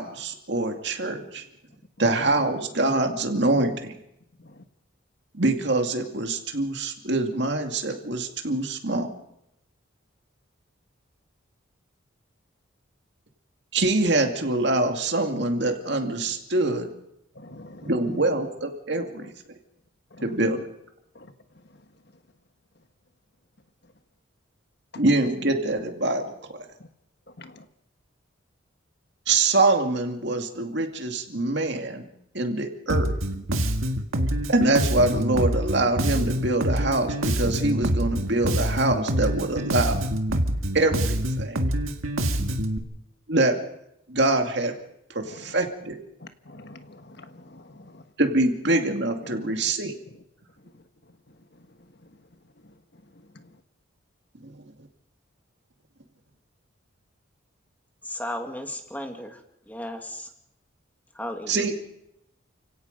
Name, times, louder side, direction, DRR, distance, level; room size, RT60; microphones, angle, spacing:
voice 1, 0.0-1.4 2.0-4.0 5.3-9.1 13.7-16.9 17.8-19.3 20.2-20.6 25.0-26.7 29.3-32.0 32.3-33.2 34.5-40.0 40.7-41.6 43.3-43.6 44.1-44.7 45.1-46.0 48.2-49.9 54.4-54.5 61.5-61.7, right 2 dB, 55° right, 4 dB, 2.4 m, -24 dB
voice 2, 17.4-17.9 20.1-20.3 21.1-21.3 24.9-25.0 27.4-27.6 45.3-45.5 46.2-48.0 49.2-49.7, left 2 dB, 55° left, 8 dB, 1.4 m, -45 dB
Bass guitar, 32.9-42.8, right 1 dB, 90° right, 2.0 m, -26 dB
voice 3, 58.1-59.3 59.7-60.3 61.2-61.7, left 1 dB, 10° left, 4 dB, 2.3 m, -34 dB
29.0 x 17.0 x 5.3 m, 0.80 s
head